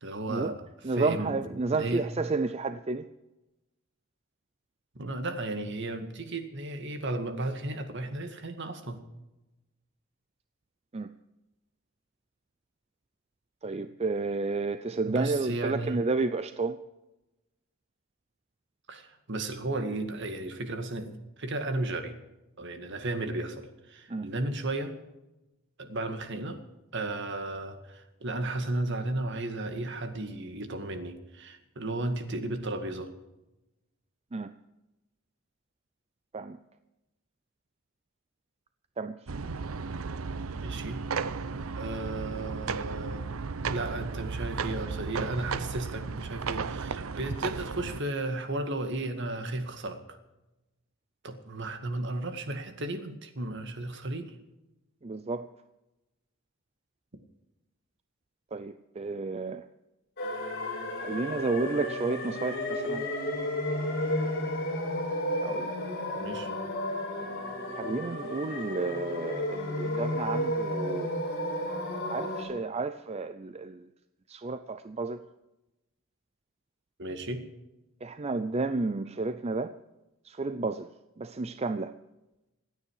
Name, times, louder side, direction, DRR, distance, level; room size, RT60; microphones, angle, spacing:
voice 1, 0.0-0.5 1.0-1.5 1.8-2.1 5.0-9.0 15.1-15.9 18.9-22.2 22.6-25.0 25.8-26.6 26.9-33.1 40.6-41.0 41.8-43.2 43.7-50.2 51.2-54.3 66.2-66.5 77.0-77.4, right 2 dB, 60° right, 7 dB, 2.0 m, -34 dB
voice 2, 0.8-3.1 10.9-11.1 13.6-16.8 24.1-24.3 34.3-34.5 36.3-36.6 39.0-39.3 55.0-55.5 58.5-59.7 61.0-63.0 65.4-65.7 67.7-71.4 72.1-73.9 74.3-75.2 78.0-79.7 80.2-81.9, right 3 dB, 30° right, 11 dB, 0.5 m, -31 dB
sound 1, 39.3-48.0, right 5 dB, 85° right, 0.7 m, -34 dB
sound 2, 60.2-72.4, left 1 dB, 50° left, 7.4 m, -32 dB
26.5 x 9.3 x 4.8 m, 0.98 s
head